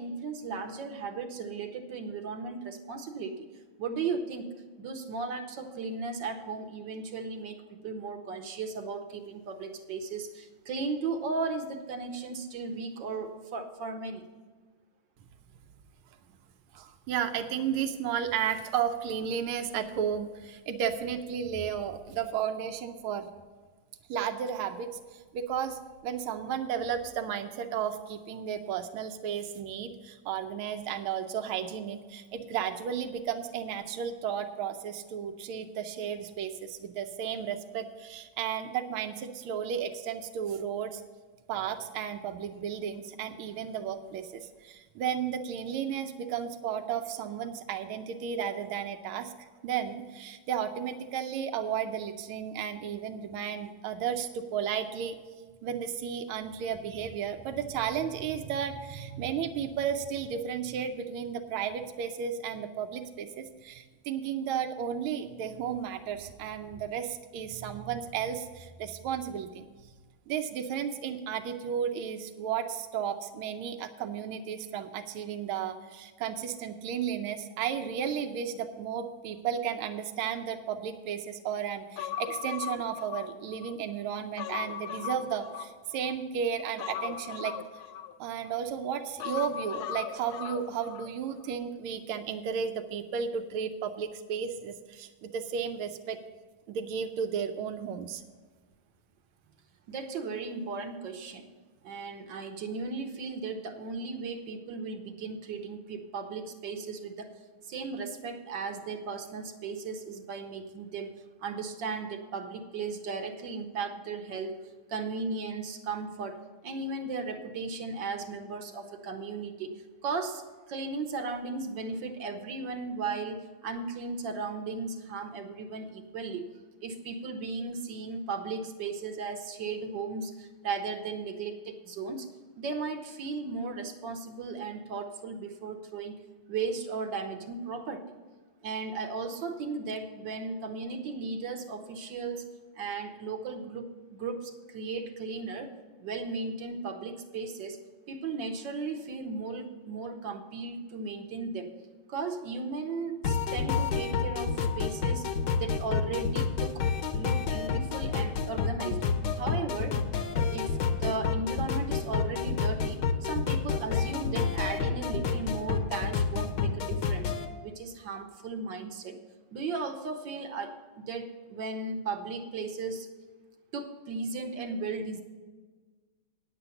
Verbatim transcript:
influence larger habits related to environment responsibility. What do you think? Do small acts of cleanness at home eventually make people more conscious about keeping public spaces clean too, or is that connection still weak or for, for many? Yeah, I think these small acts of cleanliness at home it definitely lay uh, the foundation for larger habits because when someone develops the mindset of keeping their personal space neat, organized, and also hygienic, it gradually becomes a natural thought process to treat the shared spaces with the same respect, and that mindset slowly extends to roads, parks, and public buildings, and even the workplaces. When the cleanliness becomes part of someone's identity rather than a task, then they automatically avoid the littering and even remind others to politely when they see unclear behavior. But the challenge is that many people still differentiate between the private spaces and the public spaces, thinking that only their home matters and the rest is someone else's responsibility. This difference in attitude is what stops many uh, communities from achieving the consistent cleanliness. I really wish that more people can understand that public places are an extension of our living environment and they deserve the same care and attention. Like, and also, what's your view? Like, how you how do you think we can encourage the people to treat public spaces with the same respect they give to their own homes? That's a very important question. And I genuinely feel that the only way people will begin treating pu- public spaces with the same respect as their personal spaces is by making them understand that public places directly impact their health, convenience, comfort, and even their reputation as members of a community. Because cleaning surroundings benefit everyone while unclean surroundings harm everyone equally. If people being seeing public spaces as shared homes rather than neglected zones, they might feel more responsible and thoughtful before throwing waste or damaging property. And I also think that when community leaders, officials, and local group, groups create cleaner, well maintained public spaces, people naturally feel more, more compelled to maintain them. Because humans tend to take care of spaces that already look beautiful and organized. However, if the environment is already dirty, some people assume that adding a little more touch won't make a difference, which is harmful mindset. Do you also feel uh, that when public places took pleasant and well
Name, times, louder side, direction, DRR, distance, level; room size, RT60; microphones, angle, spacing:
voice 1, 0.0-3.5 3.8-4.5 4.8-14.3 99.9-101.5 101.8-107.3 107.6-111.1 111.4-114.6 114.9-120.4 120.7-126.5 126.8-132.3 132.6-136.2 136.5-138.1 138.6-142.4 142.7-145.7 146.0-147.8 148.1-151.7 152.1-155.2 155.6-159.0 159.3-160.0 160.5-167.3 167.6-169.2 169.5-173.1 173.7-175.2, right 4 dB, 65° right, 6 dB, 1.5 m, -36 dB
voice 2, 16.7-23.3 24.1-41.0 41.5-55.2 55.6-69.7 70.3-87.5 88.2-96.2 96.7-98.2, right 8 dB, 85° right, 6 dB, 1.5 m, -33 dB
Human voice, 82.0-83.7 84.1-86.1 86.8-88.5 89.2-91.1 91.4-91.5, left 10 dB, 80° left, 1.4 m, -38 dB
sound 1, 153.2-167.5, left 5 dB, 65° left, 1.2 m, -29 dB
9.8 x 7.7 x 6.8 m, 1.4 s
omnidirectional pair, 2.3 m